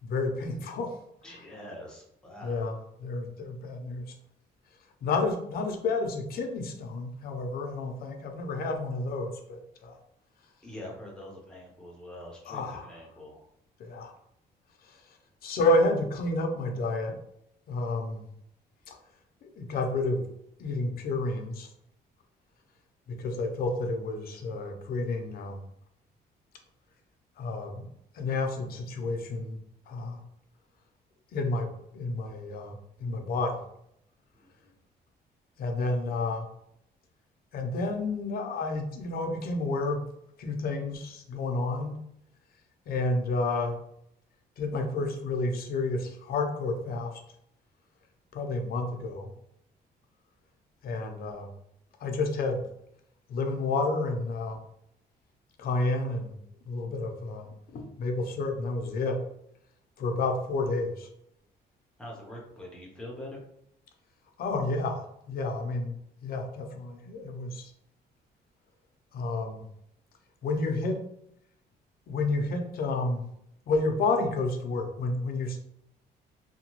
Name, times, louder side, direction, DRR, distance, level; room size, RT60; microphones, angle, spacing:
voice 1, 0.0-0.9 2.4-2.7 3.0-4.1 5.0-9.9 12.5-12.9 13.8-14.1 14.9-15.0 15.4-17.1 17.7-18.2 18.9-19.0 19.4-20.3 20.6-21.7 23.1-25.6 27.4-27.9 28.1-29.6 29.9-30.2 31.3-33.6 35.6-36.5 37.5-40.0 40.4-42.0 42.9-43.7 44.6-47.2 48.3-49.3 50.8-51.5 52.0-52.7 53.3-54.6 55.6-56.4 56.7-59.2 60.0-61.1 64.4-67.7 69.1-69.6 70.4-71.0 72.1-73.3 73.7-75.6, left 2 dB, 60° left, 4 dB, 0.6 m, -30 dB
voice 2, 1.2-2.7 10.6-13.4 34.4-34.7 62.0-63.4, left 1 dB, 5° left, -2 dB, 0.7 m, -44 dB
2.8 x 2.2 x 3.0 m, 0.75 s
cardioid pair, 145°, 17 cm